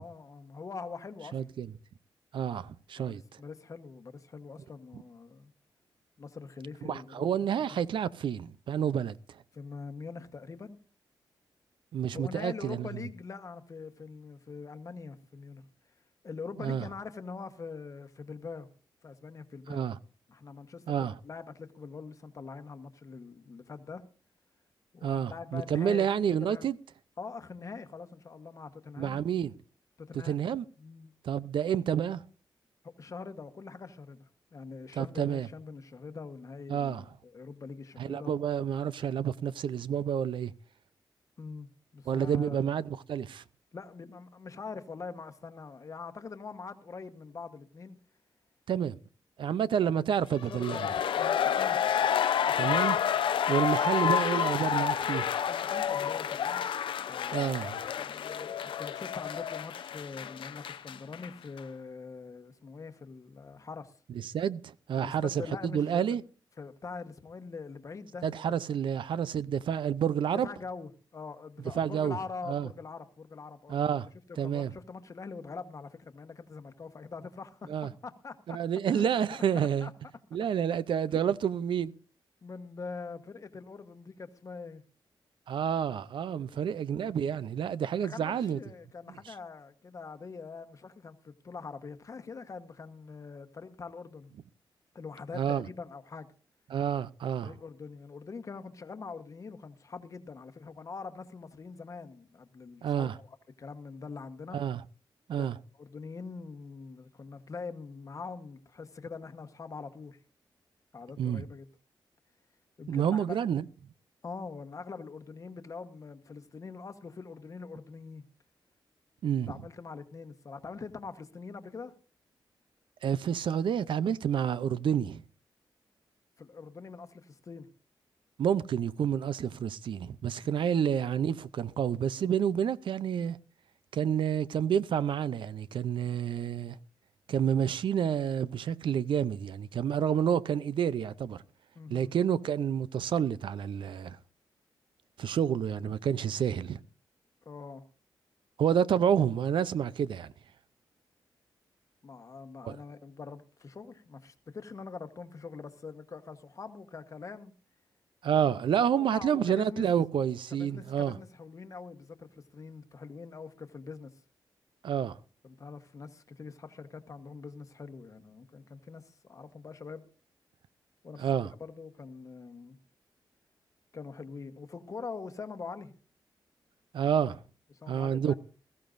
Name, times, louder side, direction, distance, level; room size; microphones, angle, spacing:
voice 1, 0.0-1.4 3.0-5.5 6.2-7.3 9.5-10.8 12.1-15.7 16.2-18.7 19.0-19.9 20.3-24.0 24.9-26.1 26.4-26.7 27.2-29.2 30.0-30.4 30.8-31.1 32.8-34.2 34.5-38.4 41.4-42.7 43.7-48.0 50.5-51.8 52.5-52.8 54.2-54.5 55.5-56.8 57.1-63.9 65.0-66.0 66.6-68.5 70.4-73.9 74.4-78.6 78.9-79.9 81.1-81.2 82.4-84.8 86.3-87.1 88.0-94.3 94.9-96.3 97.4-104.6 105.4-105.5 105.8-110.2 110.9-111.7 112.8-113.4 114.2-118.3 119.5-121.9 126.4-127.7 141.7-142.1 147.4-147.8 152.0-157.5 158.3-158.4 158.9-159.9 160.5-164.1 165.4-170.1 171.0-172.8 173.9-175.9 177.7-178.3, left 4 dB, 40° left, 1.1 m, -44 dB
voice 2, 1.3-1.7 2.3-3.2 6.8-9.4 11.9-13.0 16.6-16.8 19.7-20.0 20.9-21.1 25.0-26.8 29.0-29.5 30.2-30.6 31.2-32.2 35.0-35.5 36.7-37.0 38.0-40.5 42.1-43.4 48.7-49.0 49.4-50.9 52.6-53.0 53.5-55.3 57.3-57.9 64.2-66.2 68.2-70.5 71.7-72.2 72.5-72.7 73.7-74.1 74.4-74.7 77.7-77.9 78.5-79.9 80.3-81.9 85.5-88.6 89.3-89.4 95.3-95.7 96.7-97.5 102.8-103.1 104.5-104.8 105.3-105.6 111.2-111.4 112.9-113.7 119.2-119.5 123.0-125.2 128.4-133.4 133.9-136.8 137.3-141.4 141.9-144.2 145.2-146.8 148.6-150.3 152.6-152.8 158.2-161.2 164.8-165.2 171.2-171.5 176.9-177.4 177.9-178.3, right 8 dB, 75° right, 0.5 m, -29 dB
sound 1, 50.4-61.3 61.6-61.7, left 8 dB, 90° left, 0.7 m, -29 dB
20.5 x 14.5 x 2.6 m
wide cardioid pair, 150°, 8 cm